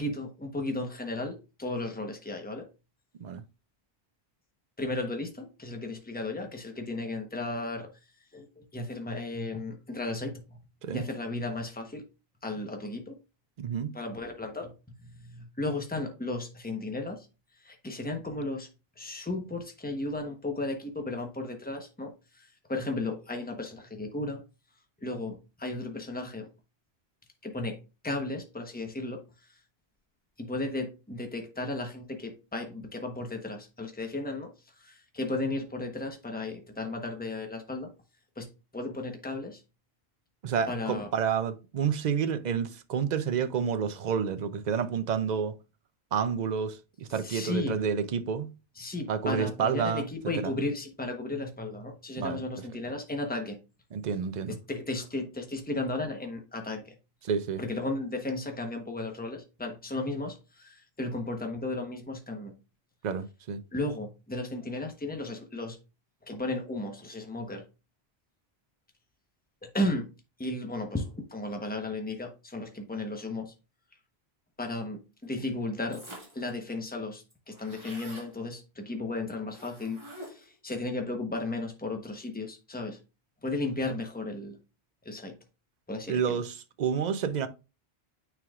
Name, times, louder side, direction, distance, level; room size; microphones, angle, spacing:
voice 1, 0.0-2.7 4.8-7.9 8.3-10.6 10.9-12.0 12.4-13.2 13.9-14.7 15.0-17.3 17.6-18.7 19.0-22.1 22.4-24.4 25.0-26.5 27.4-27.8 28.0-29.2 30.4-34.5 34.8-37.9 38.4-38.5 38.7-39.6 40.7-41.1 47.2-47.8 48.8-53.6 54.5-56.9 57.6-62.5 63.7-65.8 66.3-67.6 69.6-70.1 70.4-73.5 74.6-76.0 76.3-83.0 83.4-84.6 85.0-85.3 85.9-86.2, left 2 dB, 10° left, 1.0 m, -34 dB
voice 2, 13.6-14.0 40.4-45.6 46.1-48.5 49.1-50.5 52.2-52.4 53.9-54.6 57.2-57.6 63.0-63.6 86.1-87.5, right 7 dB, 50° right, 0.6 m, -29 dB
sound 1, 75.9-76.5 76.9-77.0 77.1-78.3 79.5-80.5, right 1 dB, 25° right, 2.2 m, -46 dB
9.1 x 4.6 x 2.4 m
omnidirectional pair, 1.0 m